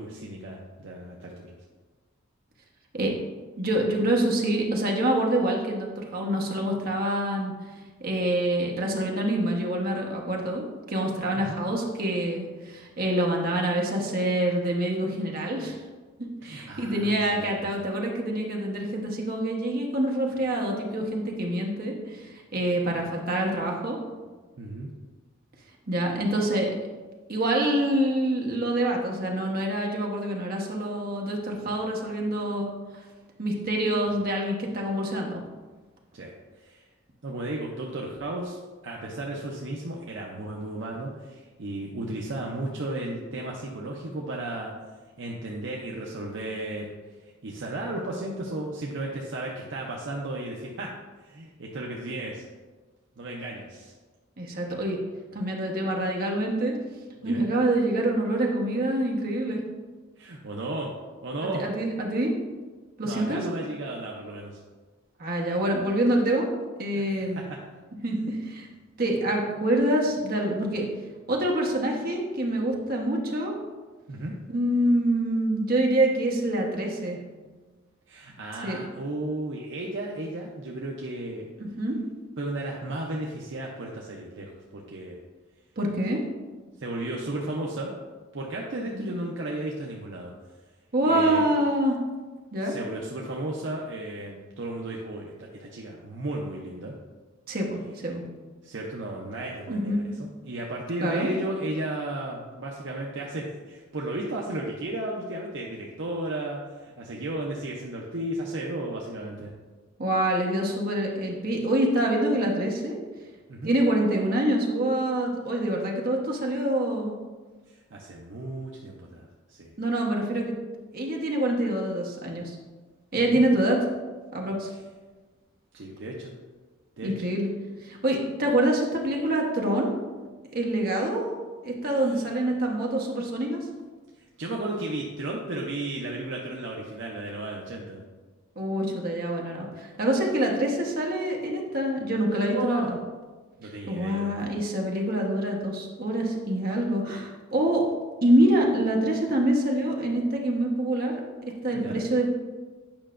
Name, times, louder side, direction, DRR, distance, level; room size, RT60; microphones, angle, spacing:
voice 1, 0.0-1.5 11.4-11.6 16.4-17.5 24.6-24.9 36.1-36.8 37.2-38.6 38.8-44.7 45.2-46.9 47.4-50.9 51.2-52.5 53.2-53.9 57.2-57.4 60.2-60.9 61.2-61.6 63.0-64.6 66.9-67.0 67.3-67.6 74.1-74.3 78.1-81.5 82.4-85.2 86.8-87.9 88.3-90.3 91.0-91.5 92.6-96.9 98.6-109.5 113.5-113.7 117.7-119.7 123.1-123.4 125.7-126.3 127.0-127.1 132.0-132.3 134.4-138.0 142.5-142.9 143.6-144.6 151.7-152.0, right 1 dB, 65° right, -1 dB, 0.7 m, -34 dB
voice 2, 3.6-7.5 8.0-15.8 16.4-24.0 25.9-26.7 27.3-32.7 33.4-35.4 54.4-55.0 55.3-56.7 57.2-59.6 61.4-62.3 63.0-63.4 65.2-66.5 66.8-67.4 68.0-68.7 69.0-70.9 71.3-73.5 74.5-77.2 78.6-78.8 81.6-82.0 85.8-86.2 88.9-89.1 90.9-92.0 92.5-92.7 97.5-98.2 99.7-100.0 101.0-101.3 110.0-113.0 113.6-117.1 119.8-120.6 120.9-122.6 123.1-123.9 124.3-124.7 127.0-127.5 127.8-129.9 130.5-131.3 131.6-133.6 138.6-143.0 143.6-147.8 148.2-151.1 151.6-152.3, right 1 dB, 50° right, -1 dB, 1.1 m, -26 dB
8.8 x 5.6 x 2.5 m, 1.3 s
head